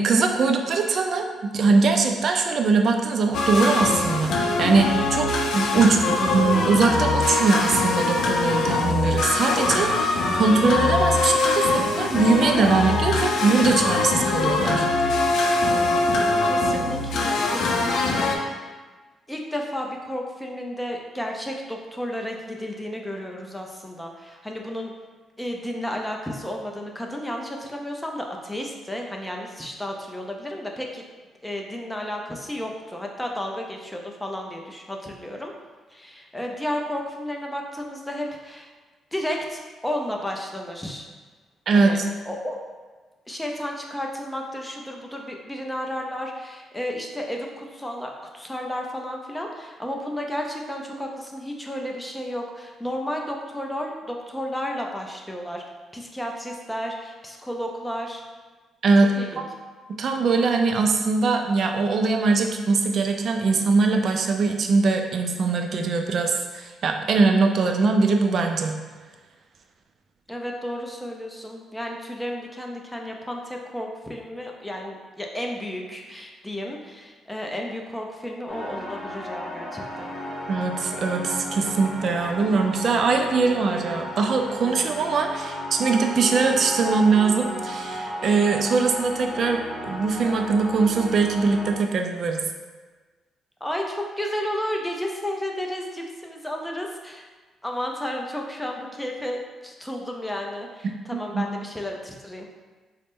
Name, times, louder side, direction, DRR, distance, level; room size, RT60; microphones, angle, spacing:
voice 1, 0.0-15.1 41.7-42.1 58.8-59.5 60.0-68.8 80.5-92.4 101.3-101.5, right 4 dB, 55° right, 4 dB, 0.3 m, -22 dB
sound 1, 3.3-18.4, left 3 dB, 70° left, 0.4 m, -23 dB
voice 2, 16.4-18.8 19.3-24.9 25.4-31.0 31.4-35.5 35.9-38.7 39.1-41.1 41.7-42.0 42.3-42.6 43.3-55.6 55.9-58.2 59.2-59.4 70.3-80.1 93.6-97.3 97.6-102.5, equal, 5° left, 1 dB, 0.5 m, -32 dB
sound 2, 78.5-91.8, equal, 50° left, 1.2 m, -34 dB
3.8 x 2.1 x 3.6 m, 1.3 s
cardioid pair, 90°, 0 cm